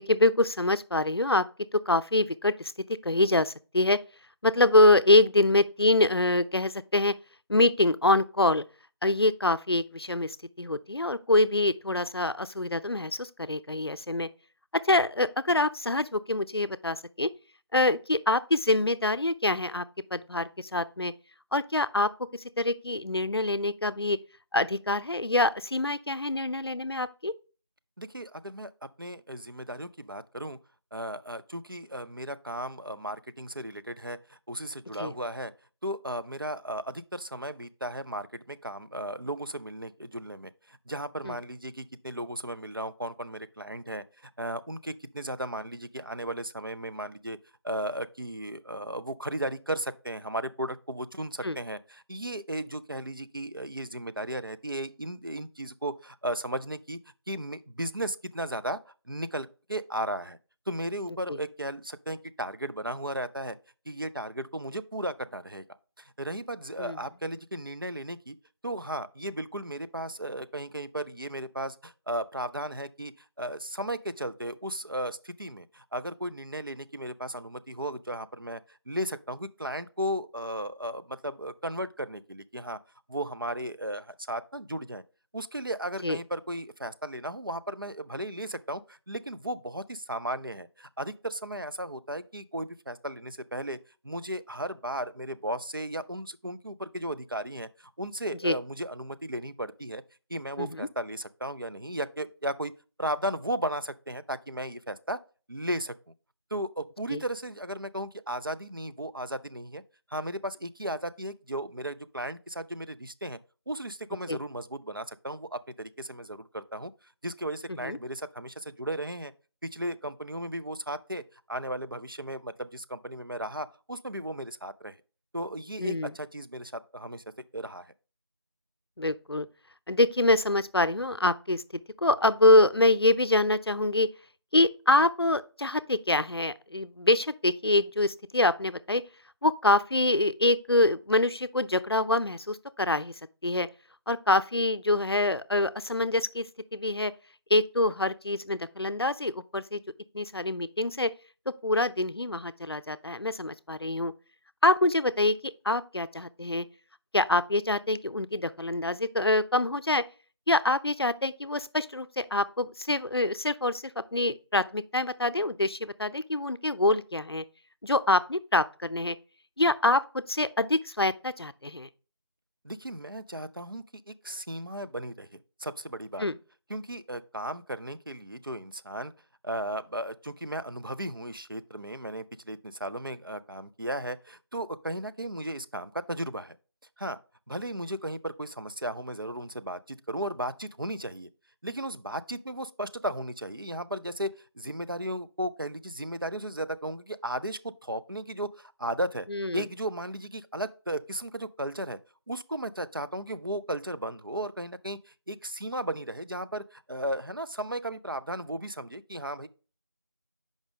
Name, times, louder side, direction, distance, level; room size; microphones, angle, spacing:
voice 1, 0.0-1.4 1.7-2.7 3.0-4.0 4.4-7.1 7.5-8.6 9.0-14.3 14.7-17.3 17.7-19.9 20.1-21.1 21.5-24.2 24.5-27.3 35.0-35.1 41.2-41.3 51.4-51.6 61.3-61.4 66.8-67.0 86.0-86.2 98.4-98.6 100.6-100.9 107.1-107.2 114.3-114.4 117.8-118.0 125.8-126.1 129.0-129.5 129.9-131.6 132.0-134.1 134.5-139.0 139.4-143.1 143.4-143.7 144.1-146.5 146.7-147.1 147.5-149.8 150.1-151.1 151.6-154.1 154.6-156.7 157.1-160.0 160.5-167.4 167.8-169.2 169.6-171.9 176.2-176.3 199.3-199.6, left 2 dB, 65° left, 0.5 m, -25 dB
voice 2, 28.0-30.6 30.9-35.5 35.8-47.4 47.6-57.0 57.3-60.4 60.7-63.6 63.9-65.6 66.0-68.4 68.6-82.8 83.1-85.0 85.3-93.8 94.0-100.0 100.3-102.7 103.0-105.2 105.5-106.0 106.5-109.8 110.1-113.4 113.7-116.9 117.2-119.3 119.6-125.0 125.3-127.2 127.5-127.9 172.6-176.2 176.7-179.1 179.4-186.6 187.0-187.2 187.5-191.3 191.6-199.3 199.5-202.0 202.3-209.5, right 1 dB, 55° right, 0.4 m, -35 dB
6.1 x 5.1 x 3.4 m
figure-of-eight pair, 180°, 14 cm